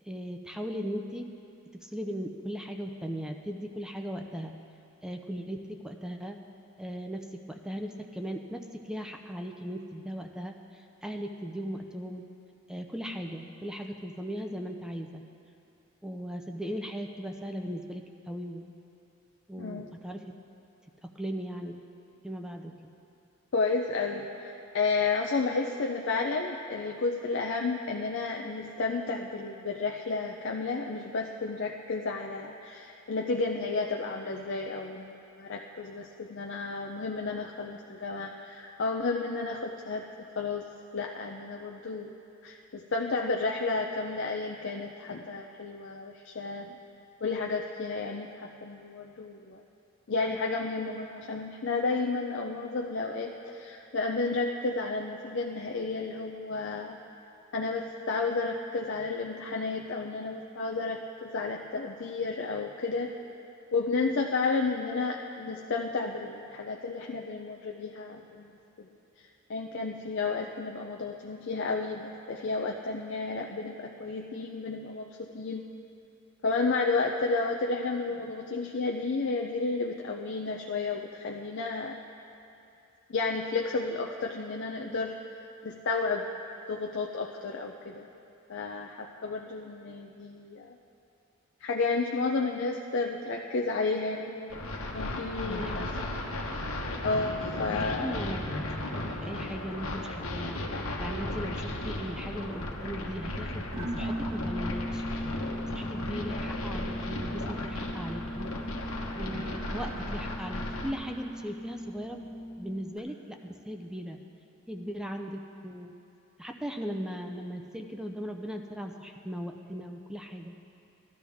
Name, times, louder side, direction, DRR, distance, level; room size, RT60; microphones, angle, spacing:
voice 1, 0.0-1.3 1.7-4.6 5.0-6.4 6.8-12.2 12.7-15.2 16.0-18.7 19.5-20.2 21.0-21.8 22.2-22.7 95.4-95.9 98.0-100.6 101.0-105.0 105.7-108.5 109.2-112.3 112.6-114.2 114.7-116.0 116.4-120.6, equal, 5° right, 3 dB, 0.5 m, -38 dB
voice 2, 23.5-40.7 40.9-42.1 42.4-46.8 47.2-49.6 50.1-57.0 57.5-63.1 63.7-68.5 69.2-75.7 76.4-82.0 83.1-85.2 85.6-86.3 86.7-88.1 88.5-90.8 91.6-94.5 94.9-95.9 97.0-98.2, left 3 dB, 60° left, 1 dB, 0.5 m, -32 dB
sound 1, 94.5-110.9, left 1 dB, 85° left, 1.3 m, -35 dB
sound 2, 103.7-113.0, equal, 30° right, 1.1 m, -38 dB
16.5 x 12.5 x 3.5 m, 2.8 s
head